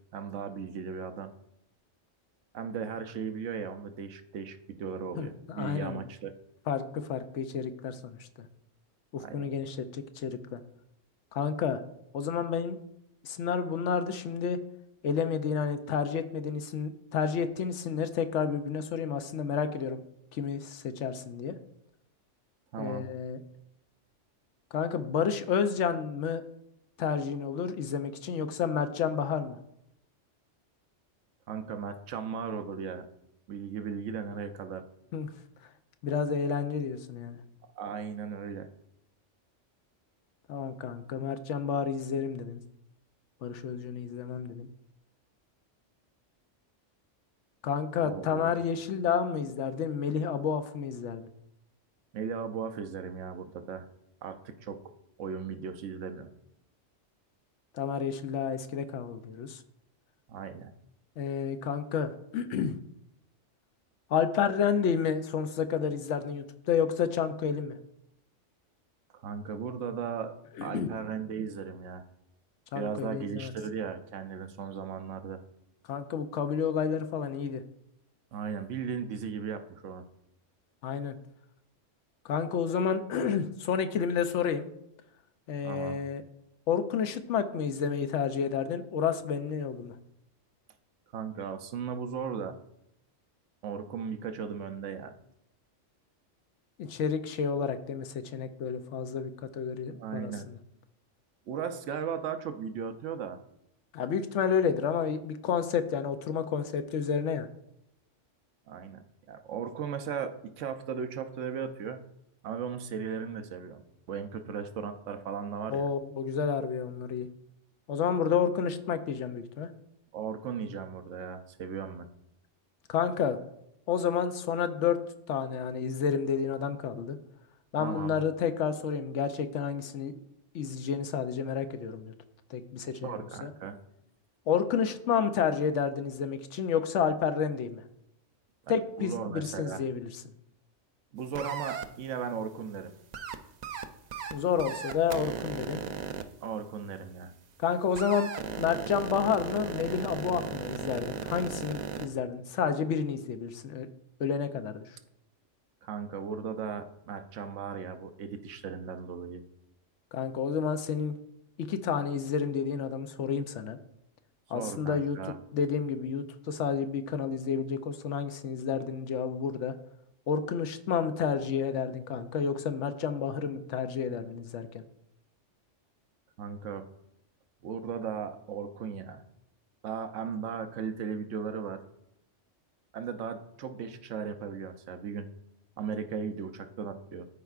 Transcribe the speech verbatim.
Hem daha bilgili bir adam. Hem de her şeyi biliyor ya. Onda değişik değişik videoları oluyor. Bilgi Aynen. amaçlı. Farklı farklı içerikler sonuçta. Ufkunu Aynen. genişletecek içerikler. Kanka o zaman benim isimler bunlardı. Şimdi elemediğin hani tercih etmediğin isim tercih ettiğin isimleri tekrar birbirine sorayım. Aslında merak ediyorum kimi seçersin diye. Tamam. Ee, kanka Barış Özcan mı tercihin olur izlemek için yoksa Mertcan Bahar mı? Kanka Mertcan var olur ya. Bilgi bilgi de nereye kadar. Biraz eğlence diyorsun yani. Aynen öyle. Tamam kanka Mertcan Bahar'ı izlerim dedin. Barış Özcan'ı izlemem dedin. Kanka Tamer Oo. Yeşildağ mı izlerdin? Melih Abuaf'ı mı izlerdin? Melih Abuaf izlerim ya burada da. Artık çok oyun videosu izlemiyorum. Tamer Yeşildağ eskide kaldı diyoruz. Aynen. Ee, kanka Alper Rende'yi mi sonsuza kadar izlerdin YouTube'da yoksa Çankaya'lı mi? Kanka burada da Alper Rende'yi izlerim ya. Biraz daha Çankaya'lı geliştirdi izlemez. ya kendini son zamanlarda. Kanka bu kabile olayları falan iyiydi. Aynen bildiğin dizi gibi yapmış o an. Aynen. Kanka o zaman son ikilimi de sorayım. Tamam. Ee, Orkun Işıtmak mı izlemeyi tercih ederdin? Uras Benlioğlu mu? Kanka aslında bu zor da. Orkun birkaç adım önde ya. İçerik şey olarak değil mi? Seçenek böyle fazla bir kategori var Aynen. aslında. Uras galiba daha çok video atıyor da. Ya büyük ihtimal öyledir ama bir, bir konsept yani oturma konsepti üzerine ya. Aynen. Yani Orkun mesela iki haftada üç haftada bir atıyor. Ama ben onun serilerini de seviyorum. Bu en kötü restoranlar falan da var O, ya. o güzel harbi onları iyi. O zaman burada Orkun Işıtmak diyeceğim büyük ihtimal. Orkun diyeceğim burada ya. Seviyorum ben. Kanka o zaman sonra dört tane yani izlerim dediğin adam kaldı. Ben Tamam. bunları tekrar sorayım. Gerçekten hangisini izleyeceğini sadece merak ediyorum YouTube'da. Tek bir seçenek Sor olsa. kanka. Orkun Işıtmak'ı mı tercih ederdin izlemek için yoksa Alper Rende'yi mi? Bak Tek bu zor bir, birisini mesela. izleyebilirsin. Bu zor ama yine ben Orkun derim. Zor olsa da Orkun dedim. Orkun derim ya. Kanka o zaman Mertcan Bahar mı Melih Abuaf mı izlerdin? Hangisini izlerdin? Sadece birini izleyebilirsin. Ö- ölene kadar düşün. Kanka burada da Mertcan var ya bu edit işlerinden dolayı. Kanka o zaman senin iki tane izlerim dediğin adamı sorayım sana. Sor Aslında kanka. YouTube dediğim gibi YouTube'da sadece bir kanal izleyebilecek olsan hangisini izlerdin cevabı burada. Orkun Işıtmak'ı mı tercih ederdin kanka yoksa Mertcan Bahar'ı mı tercih ederdin izlerken? Kanka burada da Orkun ya. Daha hem daha kaliteli videoları var. Hem de daha çok değişik şeyler yapabiliyor mesela. Bir gün Amerika'ya gidiyor uçaktan atlıyor.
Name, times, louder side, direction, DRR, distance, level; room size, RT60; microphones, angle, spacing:
voice 1, 0.1-1.3 2.5-6.3 9.2-9.5 22.7-23.1 31.5-33.1 33.5-34.9 37.8-38.7 48.0-48.5 52.1-53.9 54.2-54.8 55.2-56.3 60.3-60.7 69.1-70.3 70.6-72.0 72.7-75.4 78.3-80.1 85.6-86.0 91.1-92.6 93.6-95.1 100.0-100.5 101.5-103.4 108.7-112.1 112.4-115.9 120.1-122.1 127.8-128.1 133.0-133.8 139.0-139.8 141.1-142.9 146.4-147.3 155.8-159.4 164.5-165.3 176.4-176.9 177.6-179.2 179.8-181.8 182.9-185.3 185.8-187.3, right 7 dB, 90° right, 7 dB, 1.0 m, -37 dB
voice 2, 5.2-6.0 6.7-8.5 9.1-10.6 11.3-11.8 12.1-12.8 13.2-14.6 15.0-20.0 20.3-21.6 22.8-23.4 24.7-26.4 27.0-29.6 35.1-35.3 36.0-37.4 40.5-42.6 43.4-44.7 47.6-51.3 57.7-59.6 61.2-62.7 64.1-67.8 70.6-70.9 72.7-73.5 75.9-77.6 80.8-81.2 82.3-84.7 85.5-86.2 86.7-89.9 96.8-100.6 103.9-107.5 115.7-117.3 117.9-119.7 122.9-123.4 123.9-125.0 125.3-127.2 127.7-130.1 130.5-132.1 132.5-133.5 134.5-137.8 138.7-140.1 144.3-145.8 147.6-148.3 148.6-153.9 154.2-154.9 160.1-161.2 161.6-163.8 164.5-165.2 165.5-169.7 170.3-174.8, left 7 dB, 80° left, 9 dB, 0.9 m, -30 dB
sound 1, 141.3-141.8 143.1-143.4 143.6-143.8 144.1-144.3 144.6-146.2 147.9-152.1, right 7 dB, 60° right, 0.4 m, -36 dB
13.5 x 4.5 x 2.4 m, 0.80 s
omnidirectional pair, 1.2 m